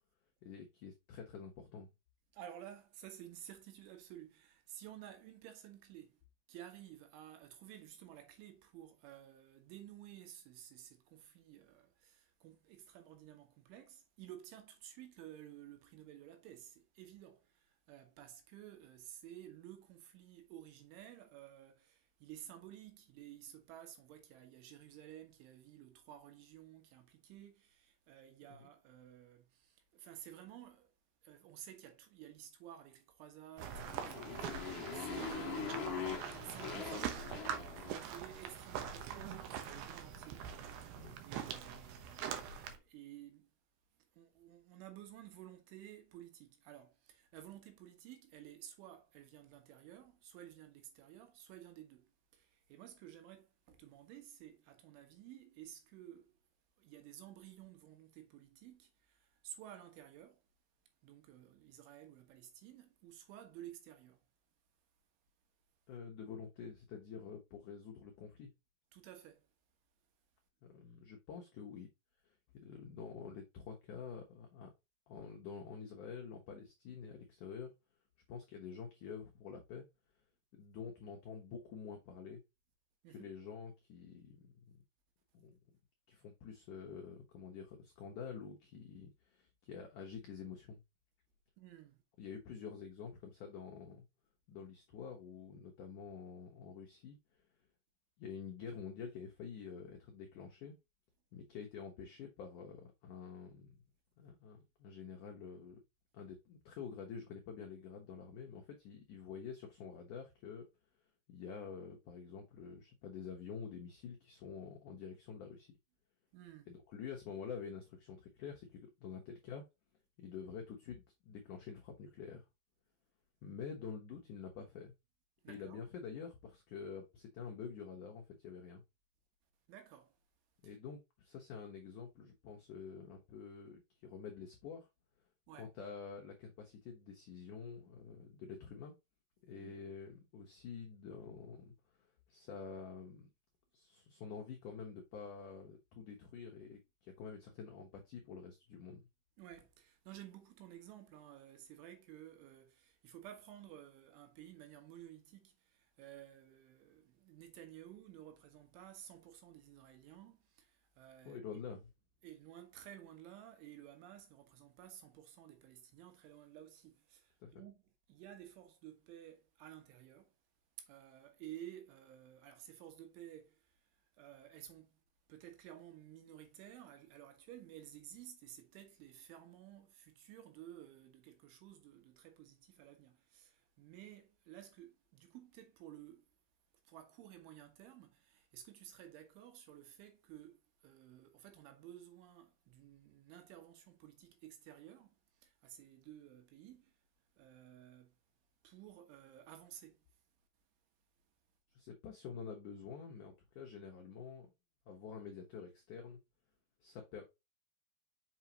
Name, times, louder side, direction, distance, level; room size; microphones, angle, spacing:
voice 1, 0.4-1.9 28.6-28.7 41.0-41.1 65.9-68.5 70.6-71.9 72.2-72.3 72.6-74.7 75.1-77.7 78.3-79.8 80.5-82.4 83.1-84.7 85.3-85.6 86.1-90.8 92.2-94.1 94.5-97.2 98.2-100.8 101.3-103.8 104.2-105.8 106.1-110.7 111.3-115.8 116.7-119.6 120.2-122.4 123.4-124.9 125.5-128.8 130.6-134.9 135.6-138.9 139.5-141.7 142.3-143.3 143.7-149.0 161.3-161.9 167.4-167.6 201.7-204.5 204.9-206.2 206.8-207.2, left 6 dB, 85° left, 1.8 m, -48 dB
voice 2, 2.3-6.2 6.5-30.9 31.2-43.5 44.1-56.4 56.8-60.4 61.0-64.3 68.9-69.5 83.0-83.3 91.6-92.0 116.3-116.7 125.4-125.8 129.7-130.1 130.6-130.8 135.5-135.7 139.6-139.7 149.4-161.6 162.2-167.8 168.1-170.4 170.8-173.9 174.2-175.0 175.3-186.3 186.9-196.9 197.4-198.2 198.6-200.1, right 12 dB, 90° right, 3.8 m, -54 dB
sound 1, 33.6-42.8, right 8 dB, 70° right, 2.8 m, -44 dB
Motorcycle, 33.7-38.3, left 8 dB, 55° left, 1.3 m, -43 dB
7.2 x 5.8 x 2.9 m
omnidirectional pair, 5.3 m